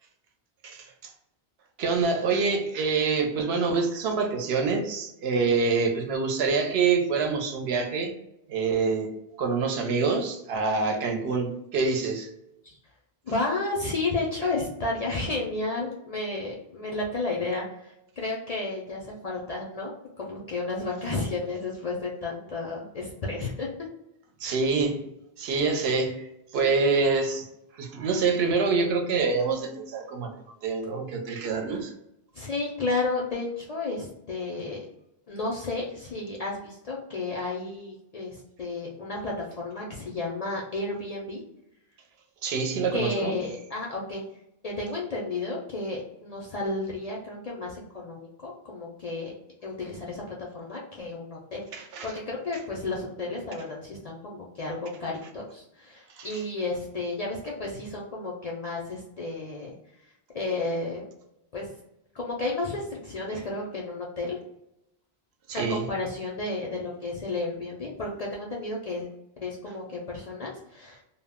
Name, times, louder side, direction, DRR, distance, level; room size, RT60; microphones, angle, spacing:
voice 1, 0.6-1.1 1.8-8.2 8.5-9.1 9.4-12.3 24.4-25.0 25.4-26.2 26.5-27.5 27.7-31.9 42.4-43.4 51.7-52.1 56.1-56.4 65.5-65.8, right 4 dB, 75° right, 4 dB, 0.8 m, -26 dB
voice 2, 13.2-23.7 24.4-24.6 32.3-34.8 35.3-41.4 42.9-44.2 44.6-49.3 49.6-59.7 60.3-61.0 61.5-61.7 62.1-64.4 65.5-69.1 69.4-71.0, left 2 dB, 55° left, -3 dB, 0.4 m, -32 dB
2.1 x 2.0 x 3.4 m, 0.84 s
omnidirectional pair, 1.1 m